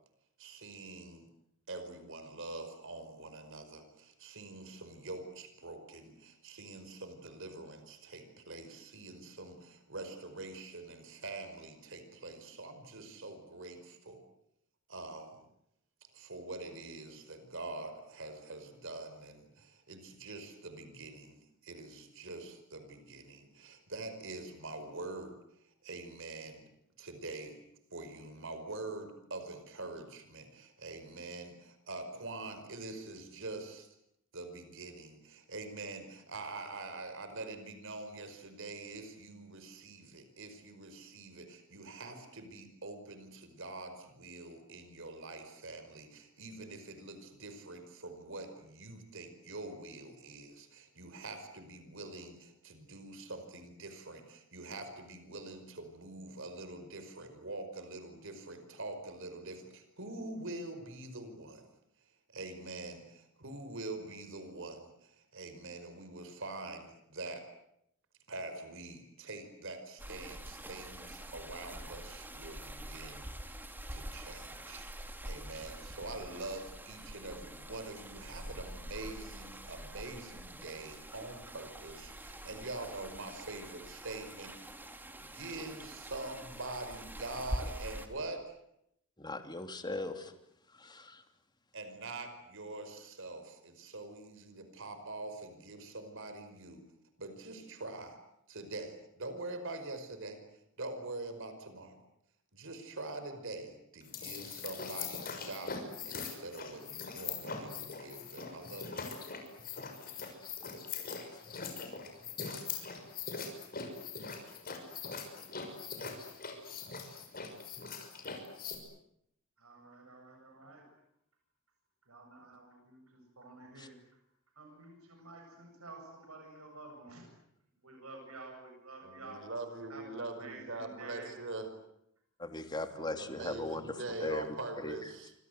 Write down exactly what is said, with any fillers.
seeing everyone love on one another, seeing some yokes broken, seeing some deliverance take place, seeing some restoration and family take place. So I'm just so grateful um, for what it is that God has, has done. And it's just the beginning. It is just the beginning. That is my word, amen, today for you. My word of encouragement, amen. Uh, Quan, this is just the beginning, amen. I, I, I let it be known yesterday, if you receive it, if you receive it, you have to be open to God's will in your life, family, even if it looks different from what you think your will is. You have to be willing to do something different. You have to be willing to move a little different, walk a little different, talk a little different. Who will be the one? Amen. Who will be the one? Amen. And we will find that as we take that stance, things around us will begin to change. Amen. So I love each and every one of you. Have an amazing, amazing day on purpose. And y'all know my favorite statement: give somebody God and what? Not yourself. And not yourself. It's so easy to pop off and give somebody you, but just try today. Don't worry about yesterday. Don't worry about tomorrow. Just try today to give somebody God instead of what you want to give them. I love you. All right, all right, all right. Y'all know how we do. Just go on ahead. Unmute your mics and tell somebody you love them. We love y'all. We love y'all. We love you. We love you. God bless you. Love you. God bless you. Have a wonderful day, everybody.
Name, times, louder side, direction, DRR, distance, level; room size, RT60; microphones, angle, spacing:
voice 1, 0.4-1.3 1.7-14.2 14.9-15.4 16.1-25.4 25.6-26.6 27.0-27.6 27.9-33.9 34.3-61.6 62.3-67.4 68.3-73.3 73.9-84.8 85.2-88.6 91.7-96.8 97.2-98.2 98.5-100.4 100.8-102.0 102.5-109.1 129.0-131.7 132.9-135.3, right 2 dB, 60° right, 8 dB, 5.2 m, -44 dB
sound 1, 70.0-88.1, right 1 dB, 10° right, 2.7 m, -45 dB
voice 2, 89.2-90.3 90.7-91.2 110.2-110.3 123.8-123.9 132.4-133.9 134.2-134.4 134.8-134.9, left 2 dB, 20° left, 7 dB, 2.9 m, -38 dB
sound 2, 104.0-118.8, left 5 dB, 45° left, 6.1 m, -42 dB
voice 3, 119.6-120.8 122.0-123.9 124.6-127.3 127.8-129.4 129.9-131.3, right 3 dB, 85° right, 3 dB, 7.8 m, -50 dB
28.0 x 26.0 x 8.1 m, 0.76 s
head